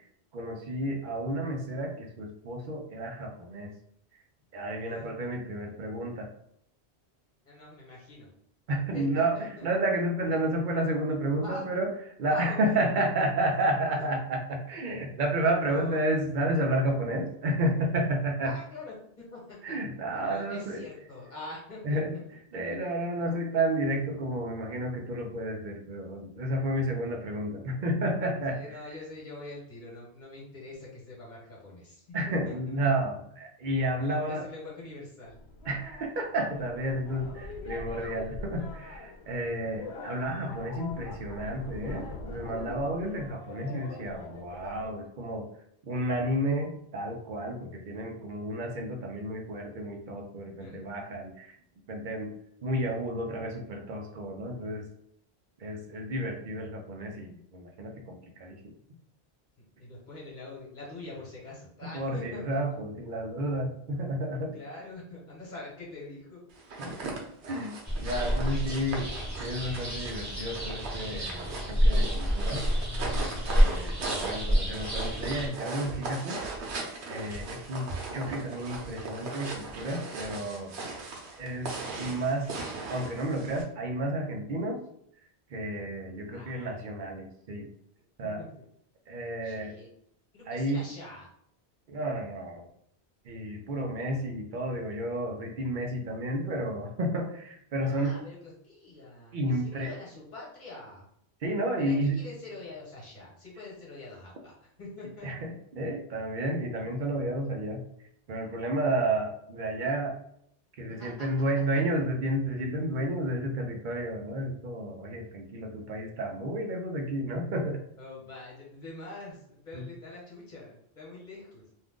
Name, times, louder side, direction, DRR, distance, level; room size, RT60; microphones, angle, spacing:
voice 1, 0.3-3.7 4.5-6.3 8.7-11.9 12.2-18.5 19.6-20.9 21.8-22.2 22.5-29.0 32.1-34.5 35.6-45.5 45.8-51.6 51.9-52.3 52.6-54.9 55.6-58.7 61.8-64.6 66.8-67.1 67.5-69.1 69.4-72.6 73.4-76.4 77.1-80.7 81.3-82.5 82.9-84.8 85.5-87.7 88.2-88.4 89.1-89.7 90.5-90.9 91.9-92.7 93.2-98.2 99.3-99.9 101.4-102.2 105.2-107.8 108.3-110.2 110.8-117.8 119.7-119.9, right 1 dB, 55° right, 2 dB, 0.7 m, -31 dB
voice 2, 4.7-5.1 7.4-8.3 8.9-9.7 11.4-11.6 12.3-12.6 13.0-13.7 15.6-16.0 18.4-19.8 20.2-22.2 28.5-32.6 34.0-35.4 50.6-50.8 59.8-62.6 64.5-66.4 73.9-74.3 86.3-86.7 88.4-88.5 89.4-89.9 90.3-91.3 97.7-101.0 101.8-105.3 110.9-111.3 118.0-121.6, left 2 dB, 45° left, -5 dB, 1.3 m, -44 dB
sound 1, 35.3-44.9, left 3 dB, 80° left, 0.9 m, -43 dB
sound 2, 66.6-83.6, right 3 dB, 90° right, 1.0 m, -39 dB
sound 3, 67.8-75.5, equal, 20° right, 0.8 m, -28 dB
2.5 x 2.4 x 3.5 m, 0.70 s
omnidirectional pair, 1.1 m